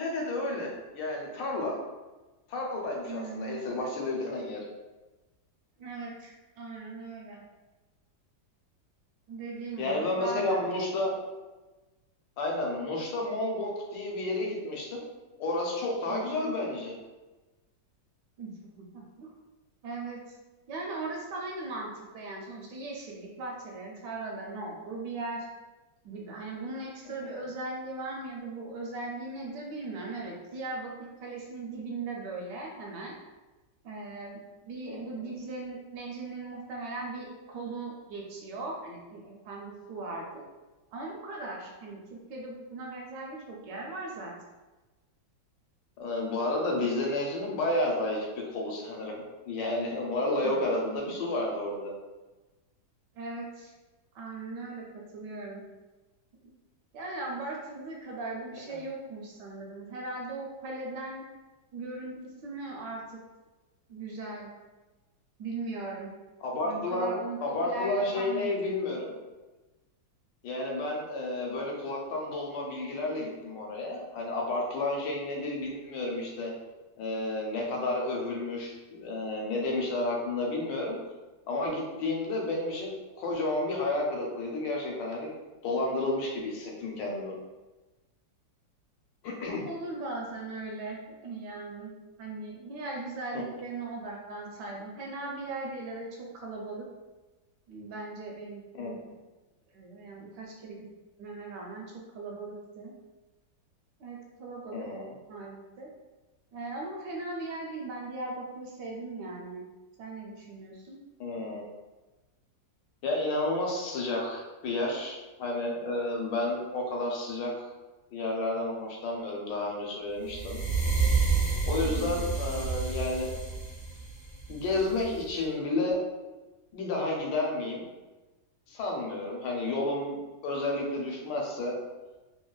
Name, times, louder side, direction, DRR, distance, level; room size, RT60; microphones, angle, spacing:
voice 1, 0.0-1.7 2.5-4.6 9.8-11.2 12.4-15.0 15.4-17.0 27.2-27.3 34.9-35.3 46.0-49.1 49.4-51.9 58.7-58.8 66.4-67.1 67.4-69.1 70.4-76.5 77.0-81.0 81.5-85.3 85.6-87.3 89.2-89.7 98.7-98.9 104.7-105.1 111.2-111.6 113.0-117.7 118.1-120.6 121.7-123.3 124.5-126.0 126.7-127.9 128.7-130.2 130.4-131.8, left 2 dB, 80° left, -1 dB, 1.3 m, -31 dB
voice 2, 3.1-3.6 5.8-7.4 9.3-10.7 16.1-16.5 18.4-18.5 18.9-19.3 19.8-20.4 20.7-25.5 26.0-33.1 33.8-40.4 40.9-44.3 50.4-50.5 53.1-53.7 54.1-55.6 56.4-56.6 56.9-61.3 61.7-63.2 63.9-64.5 65.4-66.1 66.6-68.7 89.6-96.8 97.7-99.0 99.7-100.9 101.2-103.0 104.0-104.9 105.3-105.9 106.5-109.6 110.0-111.0 121.8-122.2, right 3 dB, 75° right, -1 dB, 1.1 m, -39 dB
sound 1, 120.3-125.3, right 4 dB, 55° left, 0.6 m, -29 dB
3.3 x 2.2 x 2.2 m, 1.2 s
omnidirectional pair, 2.0 m